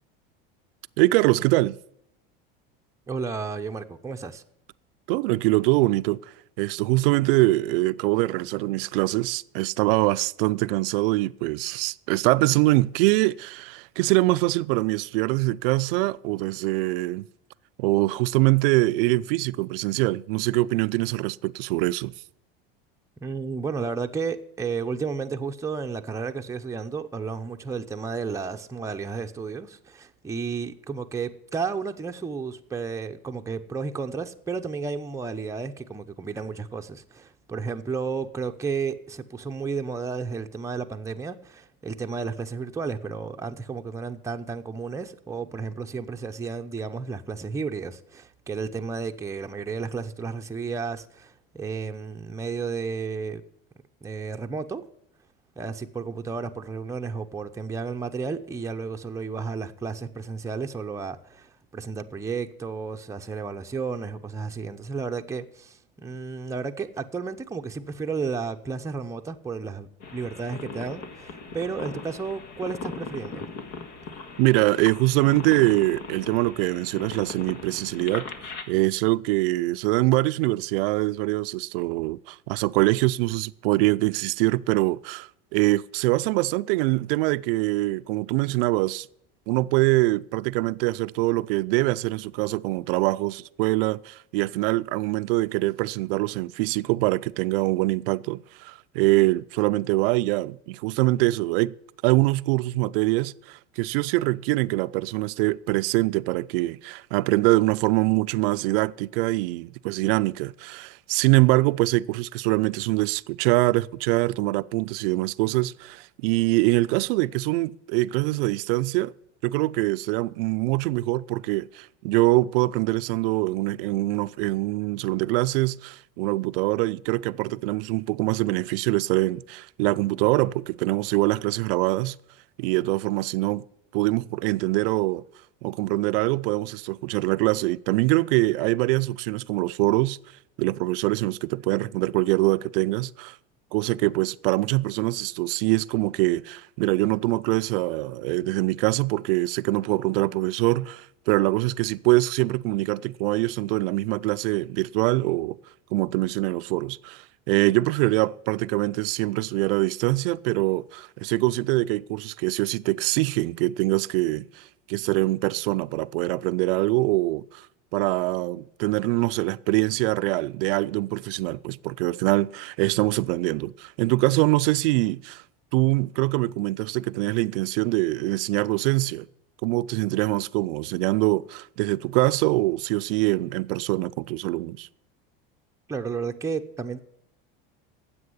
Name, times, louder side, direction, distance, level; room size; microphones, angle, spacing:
voice 1, 1.0-1.8 5.1-17.3 17.8-22.1 74.4-78.3 78.7-89.1 89.5-101.7 102.0-119.1 119.4-132.2 132.6-133.7 133.9-135.2 135.6-140.2 140.6-143.4 143.7-155.6 155.9-167.7 167.9-175.4 175.7-179.3 179.6-184.9, right 20 dB, 75° right, 0.5 m, -24 dB
voice 2, 3.1-4.4 23.2-53.4 54.0-54.8 55.6-73.5 185.9-187.0, right 5 dB, 10° right, 0.7 m, -32 dB
sound 1, 70.0-78.6, left 4 dB, 60° left, 1.9 m, -38 dB
9.5 x 7.9 x 9.5 m
supercardioid pair, 110°, 29 cm